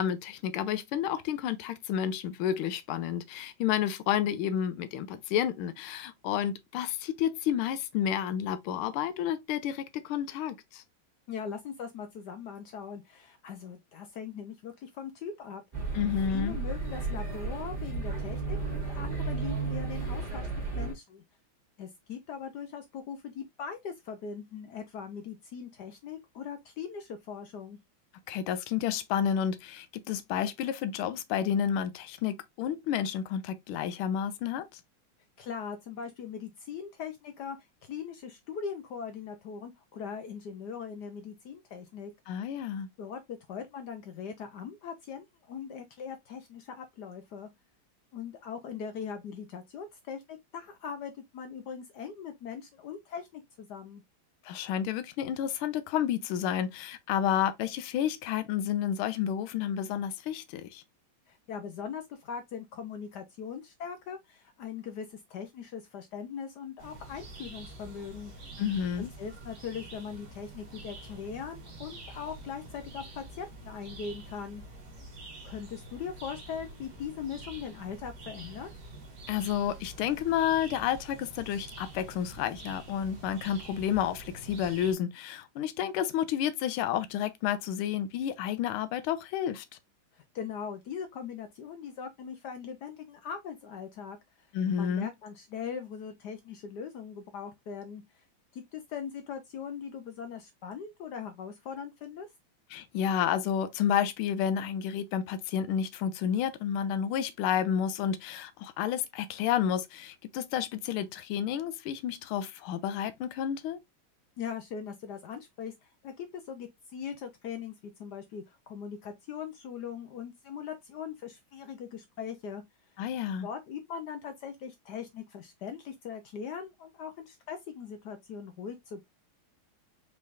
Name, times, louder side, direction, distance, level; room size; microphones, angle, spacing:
voice 1, 0.0-10.8 15.9-16.6 28.3-34.8 42.3-42.9 54.4-60.8 68.6-69.1 79.3-89.6 94.5-95.1 102.7-113.8 123.0-123.5, left 9 dB, 85° left, 1.5 m, -30 dB
voice 2, 11.3-16.0 16.3-21.2 21.8-27.8 35.4-37.6 37.8-42.1 43.0-47.5 48.1-54.0 61.3-68.5 69.2-74.6 75.4-78.7 90.1-94.2 94.8-98.2 98.5-102.3 114.4-115.7 116.0-122.6 123.4-129.0, left 7 dB, 70° left, 1.0 m, -40 dB
sound 1, 15.7-20.9, right 4 dB, 25° right, 1.6 m, -33 dB
sound 2, 66.8-84.9, right 2 dB, 50° right, 2.0 m, -47 dB
5.3 x 3.3 x 2.4 m
omnidirectional pair, 2.3 m